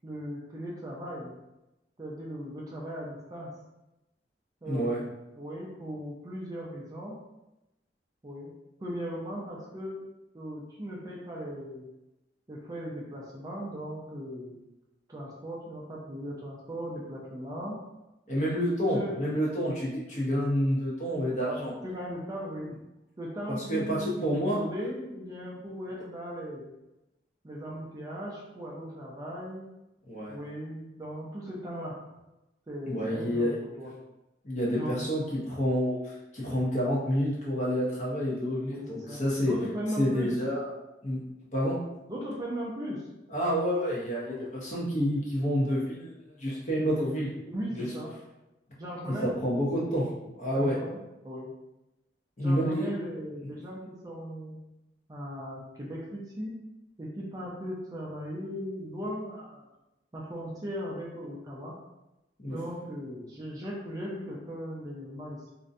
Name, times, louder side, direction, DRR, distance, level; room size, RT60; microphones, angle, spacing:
voice 1, 0.0-1.3 2.0-3.5 4.6-5.1 5.4-7.2 8.2-8.5 8.8-10.0 10.3-11.8 12.5-14.6 15.1-17.8 18.9-19.1 21.4-22.7 23.2-26.7 27.4-29.7 30.3-31.9 32.7-33.9 34.7-35.0 38.7-40.3 42.1-43.0 44.3-44.5 47.4-48.1 48.8-49.3 50.5-51.0 51.2-51.5 52.4-54.6 55.1-56.6 57.0-59.7 60.1-61.7 62.5-65.5, equal, 20° right, -4 dB, 0.3 m, -38 dB
voice 2, 4.6-5.0 18.3-21.7 23.5-24.6 30.1-30.4 32.9-33.6 34.4-39.5 40.0-40.7 41.0-41.2 41.5-41.8 43.3-46.1 46.4-47.3 47.7-47.9 49.1-50.1 50.4-50.8 52.4-52.9 62.4-62.6, equal, 40° left, -6 dB, 0.7 m, -28 dB
2.5 x 2.1 x 2.5 m, 0.96 s
head